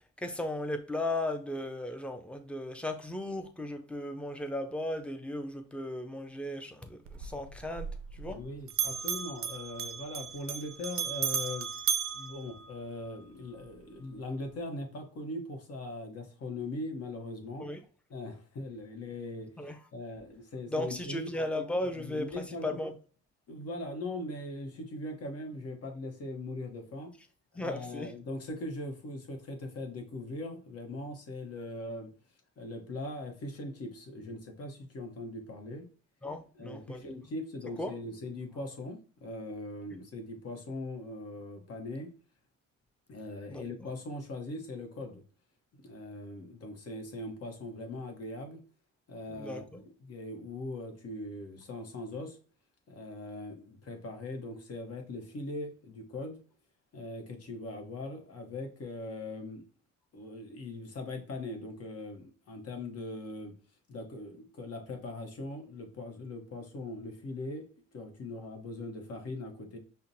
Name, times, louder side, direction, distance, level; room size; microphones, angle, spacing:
voice 1, 0.2-8.5 17.6-17.8 19.6-19.8 20.7-22.9 27.6-28.1 36.2-37.1 37.8-38.0 43.5-43.7 49.3-49.8, left 1 dB, 5° left, 0.5 m, -36 dB
Bell, 7.1-8.4 8.7-13.2, right 8 dB, 45° right, 0.4 m, -35 dB
voice 2, 8.2-11.7 12.1-17.7 18.1-21.3 22.0-22.8 23.5-27.1 27.5-32.1 32.6-35.9 36.6-42.1 43.1-45.2 45.8-48.6 49.1-49.6 50.0-52.4 52.9-56.4 56.9-59.6 60.1-63.5 63.9-67.7 67.9-69.8, left 2 dB, 55° left, 1.1 m, -40 dB
5.5 x 2.2 x 2.7 m
cardioid pair, 90°, 30 cm